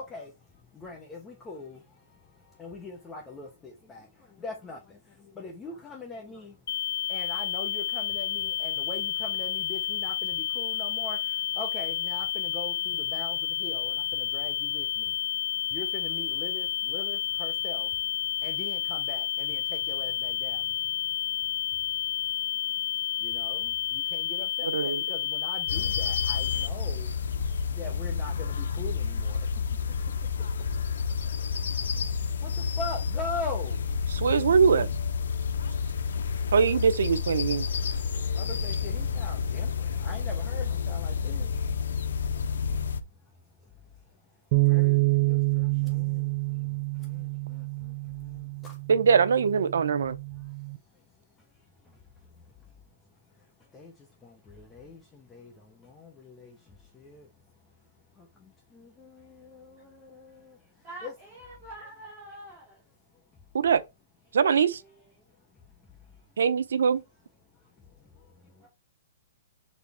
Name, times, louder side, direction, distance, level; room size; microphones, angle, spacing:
voice 1, 0.0-34.4 38.0-41.6 43.6-44.2 44.5-48.8 50.4-50.6 50.9-52.7 53.0-57.6 57.9-61.1 63.3-63.4 65.3-65.6 65.9-66.3 67.5-68.7, left 3 dB, 10° left, 0.8 m, -43 dB
sound 1, 6.7-26.7, left 12 dB, 60° left, 0.3 m, -30 dB
sound 2, 25.7-43.0, left 6 dB, 80° left, 0.8 m, -30 dB
voice 2, 34.1-34.9 36.5-37.7 48.9-50.2 63.5-63.8 64.3-64.8 66.4-67.0, right 6 dB, 80° right, 0.7 m, -22 dB
sound 3, 44.5-50.8, right 25 dB, 30° right, 0.4 m, -27 dB
voice 3, 60.8-62.9 64.7-65.3 67.5-67.8 68.6-68.7, right 1 dB, 10° right, 3.7 m, -46 dB
7.1 x 4.1 x 3.5 m
hypercardioid pair, 170°, 0 cm